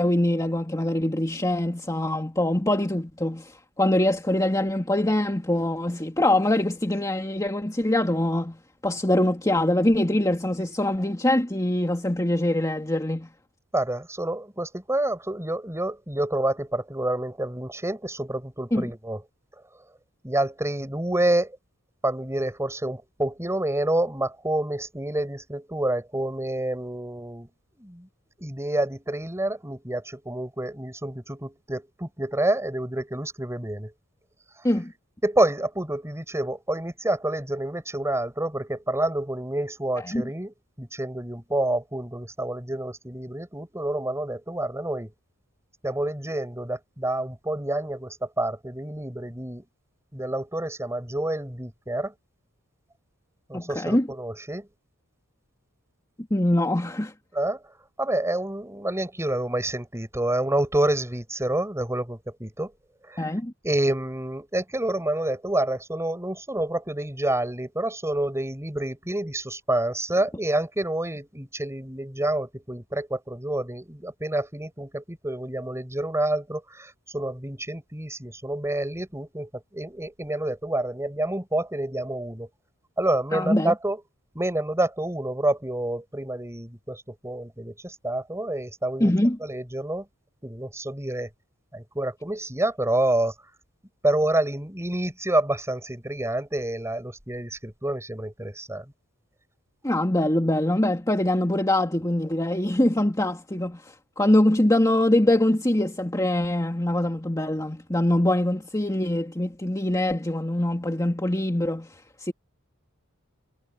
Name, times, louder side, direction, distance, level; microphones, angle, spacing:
voice 1, 0.0-13.3 18.7-18.9 34.6-34.9 40.0-40.2 53.5-54.1 56.3-57.1 63.2-63.5 83.3-83.7 89.0-89.4 99.8-112.3, left 1 dB, 15° left, 2.4 m, -23 dB
voice 2, 13.7-19.2 20.2-21.6 22.0-27.5 27.8-28.1 28.4-33.9 34.5-34.7 35.2-45.1 45.8-49.6 50.1-52.1 53.5-54.7 57.3-57.6 58.0-62.7 63.0-63.3 63.6-82.5 83.0-84.0 84.3-89.1 89.4-90.1 90.4-91.3 91.7-93.3 94.0-98.9, right 1 dB, 15° right, 5.8 m, -28 dB
head